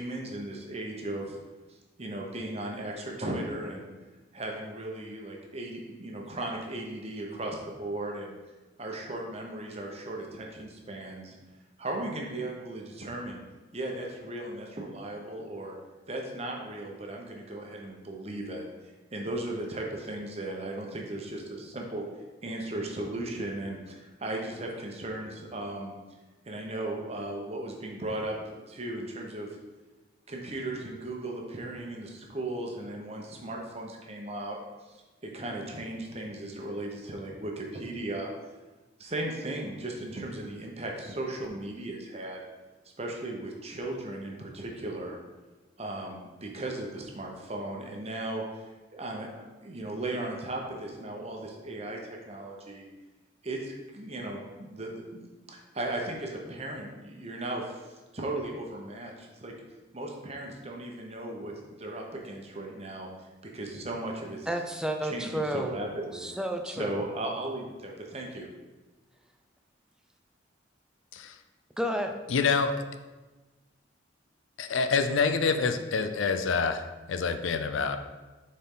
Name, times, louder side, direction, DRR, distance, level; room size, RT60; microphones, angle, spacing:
voice 1, 0.0-1.4 1.7-3.9 4.3-8.3 8.8-11.4 11.8-13.4 13.7-15.8 16.1-18.6 19.1-22.1 22.4-25.9 26.4-29.5 30.3-38.3 39.0-42.5 43.0-45.2 45.8-52.9 53.4-59.5 59.9-63.1 63.4-64.5 65.0-66.4 66.7-68.5, right 1 dB, 35° right, 0 dB, 1.0 m, -36 dB
voice 2, 64.5-65.8 66.1-67.0 71.8-72.2, equal, 5° right, 4 dB, 0.4 m, -31 dB
voice 3, 72.3-72.7 74.6-78.0, left 5 dB, 85° left, 9 dB, 0.5 m, -27 dB
7.1 x 4.3 x 3.8 m, 1.2 s
head